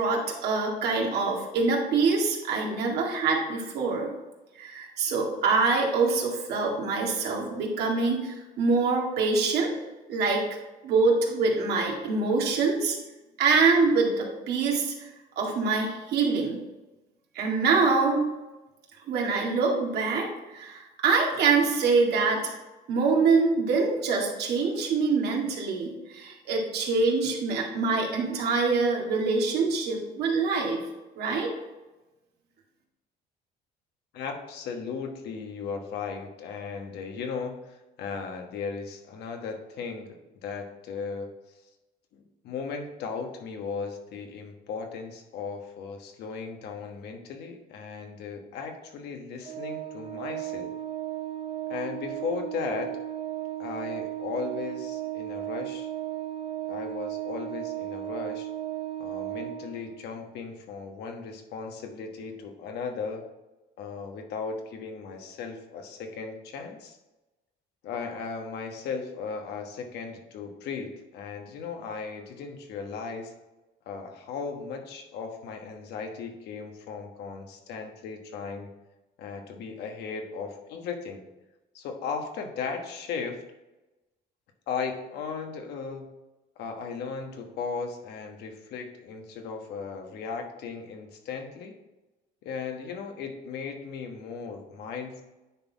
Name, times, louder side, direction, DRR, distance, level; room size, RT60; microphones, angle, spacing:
voice 1, 0.0-4.1 4.6-9.7 10.1-10.4 10.8-13.0 13.4-16.6 17.3-18.2 19.1-22.5 22.9-30.8 31.2-31.5, right 4 dB, 75° right, -1 dB, 2.0 m, -25 dB
voice 2, 34.1-41.3 42.1-50.7 51.7-52.9 53.6-55.9 56.7-58.5 59.0-63.3 63.8-67.0 67.8-73.3 73.9-78.7 79.2-81.2 81.7-83.4 84.7-86.1 86.6-91.8 92.4-95.2, left 5 dB, 75° left, 4 dB, 1.3 m, -36 dB
Organ, 49.4-60.1, right 13 dB, 35° right, 0.6 m, -35 dB
9.8 x 4.2 x 4.0 m, 1.1 s
cardioid pair, 110°, 17 cm